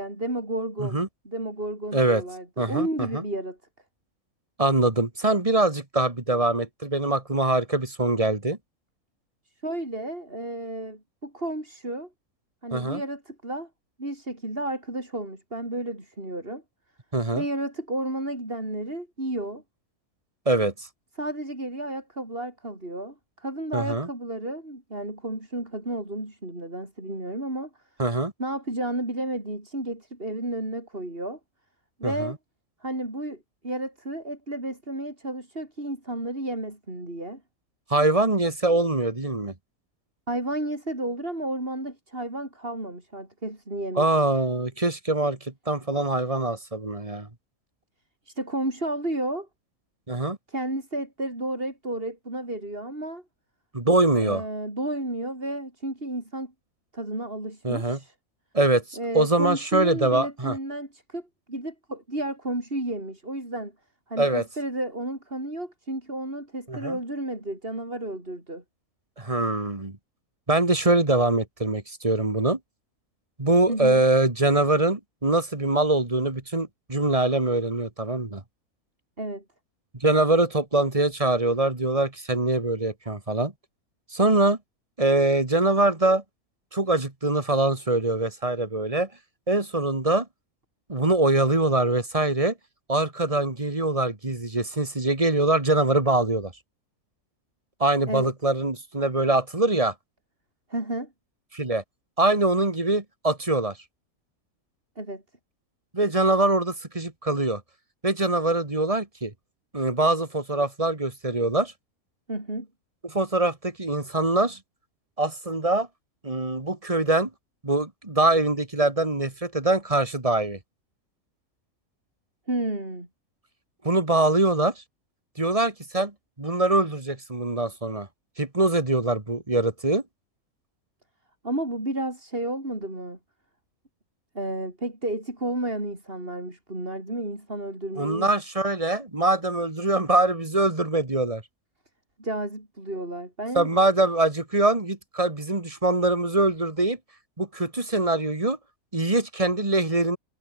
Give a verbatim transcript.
Yani Demogorgon, Hı-hı. Demogorgon Evet. diyorlardı. Hı-hı. Onun gibi Hı-hı. bir yaratık. Anladım. Sen birazcık daha bir devam ettir. Benim aklıma harika bir son geldi. Şöyle, e, bu komşu hani bu Hı-hı. yaratıkla bir şekilde arkadaş olmuş. Ben böyle düşünüyorum. Ve Hı-hı. yaratık ormana gidenleri yiyor. Evet. Sadece geriye ayakkabılar kalıyor. Kadın da Hı-hı. ayakkabıları, yani komşunun kadın olduğunu düşündüm nedense bilmiyorum ama Hı-hı. ne yapacağını bilemediği için getirip evinin önüne koyuyor. Ve Hı-hı. hani bu yaratığı etle beslemeye çalışıyor ki insanları yemesin diye. Hayvan yese olmuyor değil mi? Hayvan yese de olur ama ormanda hiç hayvan kalmamış, artık hepsini yemiş. Aa, keşke marketten falan hayvan alsa buna ya. İşte komşu alıyor, Hı-hı. kendisi etleri doğrayıp doğrayıp buna veriyor ama e, Doymuyor. doymuyor ve çünkü insan tadına Hı-hı. alışmış. Evet. O E, zaman şöyle komşunun devam. Hı. jelatininden çıkıp gidip ko- diğer komşuyu yemiş. O yüzden hani Evet. testerede onun kanı yok çünkü onu testere Hı-hı. öldürmedi, canavar öldürdü. Hmm. Ben de şöyle devam ettirmek istiyorum bunu. Hı Bu hı. e, canavarın nasıl bir mal olduğunu bütün cümle alem öğreniyor, tamam mı? Evet. Canavarı toplantıya çağırıyorlar. Diyorlar ki sen niye böyle yapıyorsun falan. Sonra e, canavar da çok acıktığını falan söylüyor vesaire böyle. En sonunda bunu oyalıyorlar vesaire. Arkadan geliyorlar, gizlice sinsice geliyorlar, canavarı bağlıyorlar. Aynı Evet. balıkların üstüne böyle atılır ya Hı hı. file. Aynı onun gibi atıyorlar. Evet. Ve canavar orada sıkışıp kalıyor. Ve canavara diyorlar ki e, bazı fotoğraflar gösteriyorlar. Hı hı. Bu fotoğraftaki insanlar aslında e, bu köyden, bu dağ evindekilerden nefret eden karşı dağ evi. Hmm. Bunu bağlıyorlar. Diyorlar ki sen bunları öldüreceksin bundan sonra. Hipnoz ediyorlar bu yaratığı. Ama bu biraz şey olmadı mı? Ee, pek de etik olmayan insanlarmış bunlar, değil mi? İnsan öldürmeyi Bunlar şöyle, madem öldürüyorsun bari bizi öldürme diyorlar. cazip buluyorlar. Sen Ben madem acıkıyorsun git ka- bizim düşmanlarımızı öldür deyip bu kötü senaryoyu iyiye kendi lehlerine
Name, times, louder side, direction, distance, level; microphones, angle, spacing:
voice 1, 0.0-3.6 9.6-12.1 12.6-13.7 14.0-16.6 17.4-19.6 21.2-27.7 28.4-31.4 32.0-32.3 32.8-37.4 40.3-44.1 48.2-49.5 50.5-53.2 54.1-56.5 56.9-58.1 59.0-61.2 61.5-63.7 64.1-68.6 73.7-74.1 79.2-79.4 98.1-98.3 100.7-101.1 105.0-105.2 112.3-112.7 122.5-123.1 131.4-133.2 134.3-138.3 142.2-143.7, right 1 dB, 40° right, 6.4 m, -32 dB
voice 2, 1.9-2.2 2.6-3.2 4.6-8.6 12.7-13.0 17.1-17.4 20.5-20.7 23.7-24.1 28.0-28.3 32.0-32.3 37.9-39.5 44.0-47.3 50.1-50.4 53.7-54.4 57.6-58.0 58.5-60.6 64.2-64.4 66.7-67.0 69.2-70.0 70.5-72.6 73.4-78.4 79.9-83.5 84.1-84.6 85.0-86.2 86.7-89.1 89.5-90.3 90.9-92.5 92.9-96.5 97.8-99.9 101.5-101.8 102.2-103.8 105.9-107.6 108.0-109.3 109.7-111.7 113.0-114.6 115.2-115.9 116.2-117.3 117.6-120.6 123.8-124.8 125.4-128.1 128.4-130.0 138.0-141.4 143.5-147.0 147.4-148.6 148.9-150.2, right 2 dB, 25° right, 2.4 m, -23 dB
omnidirectional pair, 1.5 m